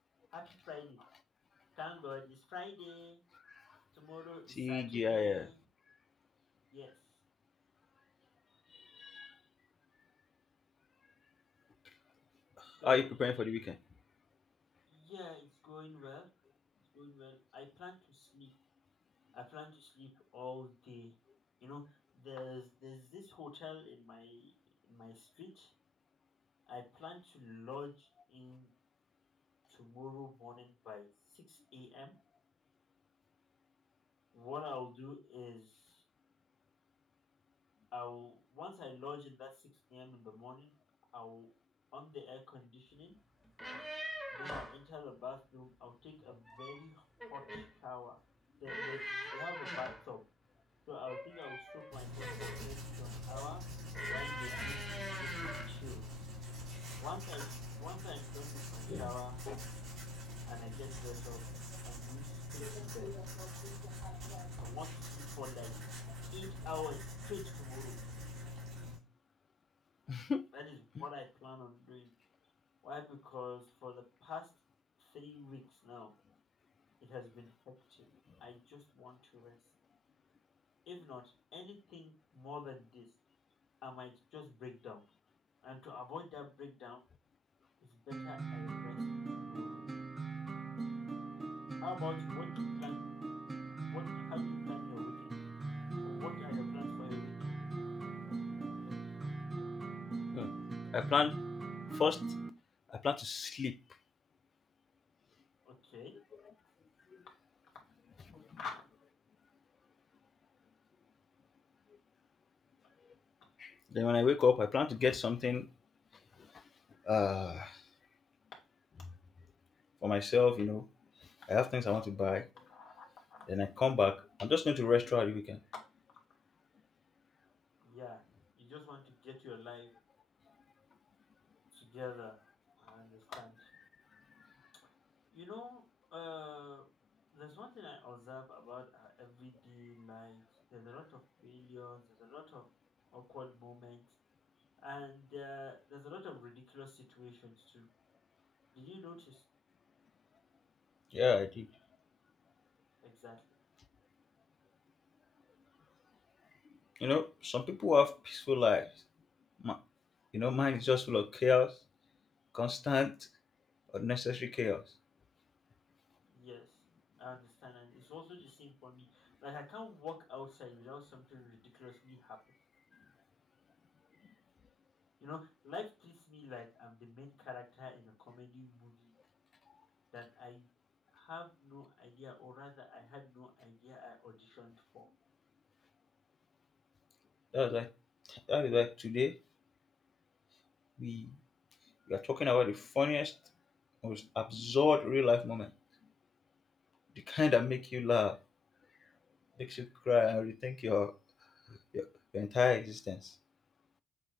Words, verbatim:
Happy Friday. Thank God it's Friday. Tomorrow is T G I F. Saturday. Yes. How are you So preparing for the weekend? yeah, it's going well. It's going well. I plan to sleep. I plan to sleep all day. You know, there's there's this hotel in my in my street. I plan to lodge in tomorrow morning by six a m. What I'll do is I'll once I lodge in that six a m in the morning, I'll on the air conditioning. Then I'll enter the bathroom. I'll take a very hot shower. They, they, they have a bathtub. So I think I will soak myself for thirty to an hour. Then they give me space to chill. Once I once I'm done with my shower and I get dressed up, I'm going straight to bed. I want to sleep for like eight hours straight tomorrow. That is what I plan on doing. Why? Because for the past three weeks now, it has been hectic. I just want to rest. If not anything more than this, I might just break down. And to avoid that breakdown, it's better I rest tomorrow. How about you? What do you plan? What? How do you plan your weekend? Or what are your plans for your weekend? Hmm. I plan first. I plan to sleep. Okay. Then when I wake up, I plan to get something uh, for myself. You know, I have things I want to buy. Then I come back. I'm just going to rest throughout the weekend. Yeah. You just want to get your life together. I understand. You know, uh, there's one thing I observe about our everyday life. There's a lot of failures. There's a lot of awkward moments, and uh, there's a lot of ridiculous situations too. Did you notice? Yeah, I did. Exactly. You know, some people have peaceful lives. Ma- You know, mine is just full of chaos, constant, unnecessary chaos. Yes, I understand, and it's also the same for me. Like I can't walk outside without something ridiculously happen. You know, life treats me like I'm the main character in a comedy movie that I have no idea, or rather, I had no idea I auditioned for. That's like that is like today we we are talking about the funniest, most absurd real life moment. The kind that make you laugh, makes you cry and rethink your your, your entire existence.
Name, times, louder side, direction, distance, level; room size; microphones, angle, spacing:
voice 1, 0.3-1.0 1.8-3.2 3.9-5.6 6.7-6.9 12.8-13.1 14.9-16.3 16.9-18.5 19.3-21.2 21.6-24.5 24.9-25.7 26.7-28.7 29.7-31.1 31.3-32.1 34.3-36.0 37.9-39.5 39.9-40.7 41.1-41.5 41.9-43.1 44.3-47.0 47.3-48.2 48.6-50.2 50.9-53.6 54.0-56.1 57.0-59.4 60.5-61.4 61.8-63.1 64.6-65.7 66.3-68.0 70.5-72.1 72.8-74.5 75.0-76.1 77.0-77.5 77.9-78.0 78.4-79.5 80.9-81.2 81.5-83.0 83.8-85.0 85.6-87.0 87.9-89.0 89.3-89.8 91.8-93.1 93.7-95.3 96.0-97.5 105.6-106.2 108.6-108.8 122.7-123.0 123.6-123.7 127.8-128.2 128.6-129.9 131.7-132.4 132.8-133.7 135.3-135.8 136.1-136.9 137.3-140.4 140.7-142.6 143.1-144.0 144.8-147.8 148.7-149.4 153.0-153.4 166.3-166.8 167.2-172.4 175.2-179.1 180.1-180.7 181.1-185.0, left 5 dB, 65° left, 2.7 m, -49 dB
voice 2, 4.6-5.5 9.0-9.3 12.6-13.8 58.9-59.0 59.5-59.6 62.6-62.7 63.0-63.1 64.0-64.5 70.1-70.5 100.3-100.5 100.9-101.3 101.9-102.2 102.9-103.7 113.6-115.7 117.1-117.8 120.0-120.9 121.5-122.4 123.5-125.6 151.1-151.7 157.0-158.9 159.6-159.8 160.3-161.7 162.5-163.2 163.9-164.8 187.5-187.9 188.3-189.3 191.0-191.3 192.1-193.3 194.0-195.7 197.3-198.4 199.6-201.1 201.9-202.1 202.3-203.3, left 6 dB, 45° left, 0.6 m, -31 dB
sound 1, 43.4-44.8 46.2-46.9 47.2-47.7 48.6-50.1 51.0-52.7 53.9-55.8 56.7-57.0 57.3-57.5, equal, ahead, 1.9 m, -44 dB
Writing, 51.9-69.0, left 2 dB, 65° right, 3.0 m, -45 dB
sound 2, 88.1-102.5, right 3 dB, 25° right, 0.8 m, -41 dB
7.8 x 3.1 x 3.9 m
hypercardioid pair, 60°, 0 cm